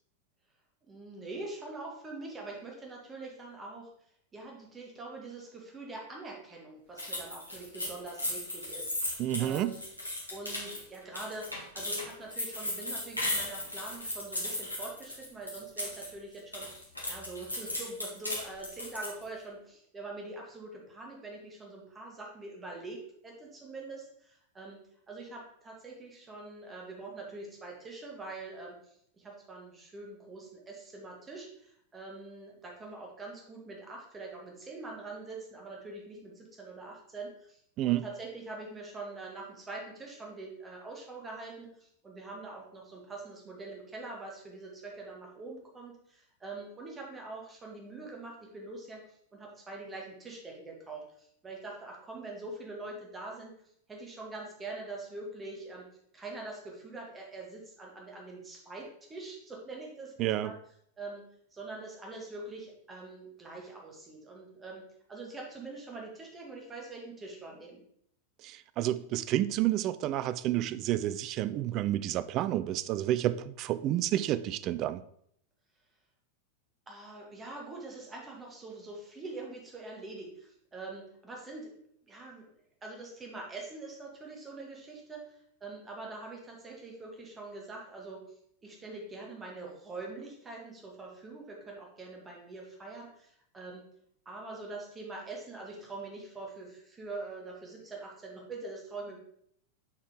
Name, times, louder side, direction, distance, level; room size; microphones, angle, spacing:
voice 1, 0.8-3.9 4.3-8.9 9.4-9.8 10.3-24.8 25.1-28.8 29.2-53.5 53.9-55.9 56.1-60.6 61.0-64.8 65.1-67.8 76.9-81.8 82.1-82.5 82.8-88.2 88.6-93.8 94.3-99.2, right 3 dB, 15° right, 1.9 m, -44 dB
sound 1, 7.0-16.1 16.4-19.2, left 1 dB, 85° left, 1.6 m, -36 dB
voice 2, 9.2-9.7 37.8-38.0 60.2-60.5 68.4-75.0, right 13 dB, 35° right, 0.3 m, -30 dB
7.2 x 4.5 x 3.8 m
figure-of-eight pair, 90°, 0 cm